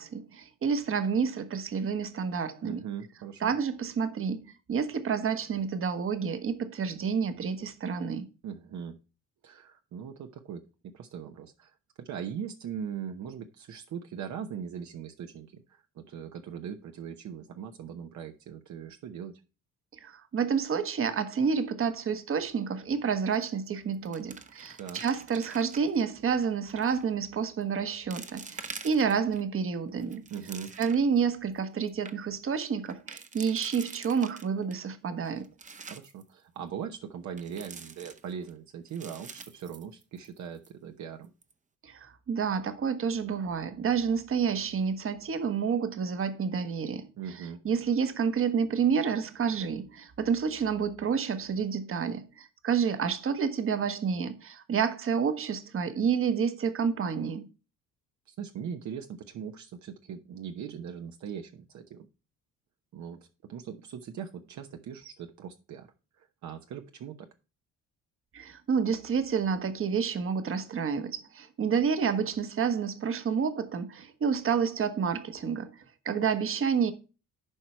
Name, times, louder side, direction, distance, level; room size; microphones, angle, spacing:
voice 1, 0.0-2.8 3.4-8.3 20.0-30.3 30.8-35.5 41.8-47.1 47.6-57.5 68.3-76.9, right 6 dB, 40° right, 1.3 m, -29 dB
voice 2, 2.6-3.5 8.4-9.0 9.4-11.7 12.0-19.4 24.8-25.0 30.3-30.7 35.9-41.3 47.2-47.6 58.3-62.1 62.9-65.9 66.2-67.1, right 8 dB, 60° right, 1.0 m, -40 dB
sound 1, 23.3-23.7 23.9-26.0 26.7-27.0 27.6-27.7 28.1-29.4 29.9-31.2 31.6-31.7 31.9-32.1 32.9-34.8 35.2-36.2 37.4-38.5 38.9-40.4 40.6-40.7 41.2-41.5, right 4 dB, 25° right, 0.9 m, -46 dB
11.5 x 4.6 x 4.4 m
cardioid pair, 105°, 32 cm